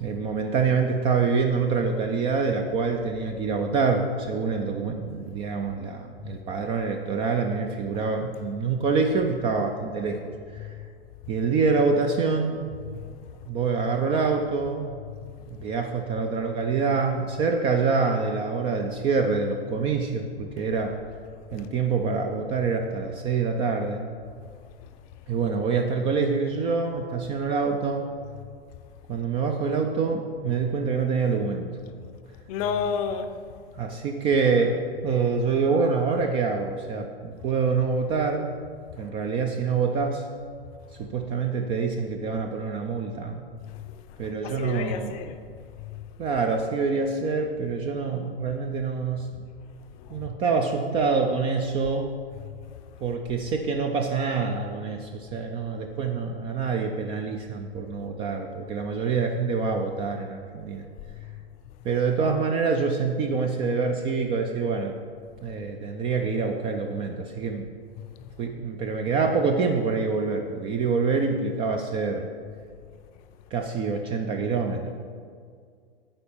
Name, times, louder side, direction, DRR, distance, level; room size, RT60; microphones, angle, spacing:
voice 1, 0.0-10.7 11.3-12.7 13.5-15.0 15.5-21.0 21.5-24.1 25.3-28.1 29.1-31.7 33.7-38.6 39.0-40.3 41.0-43.4 44.2-45.2 46.2-49.3 50.1-52.1 53.0-60.8 61.8-65.0 65.4-67.7 68.4-72.3 73.5-74.9, right 4 dB, 20° right, 4 dB, 0.3 m, -26 dB
voice 2, 32.5-33.3 43.7-43.9 44.4-45.4 45.8-46.0 50.0-50.2 52.4-52.5, left 7 dB, 35° left, 9 dB, 0.6 m, -31 dB
9.1 x 4.1 x 7.0 m, 2.1 s
figure-of-eight pair, 110°, 31 cm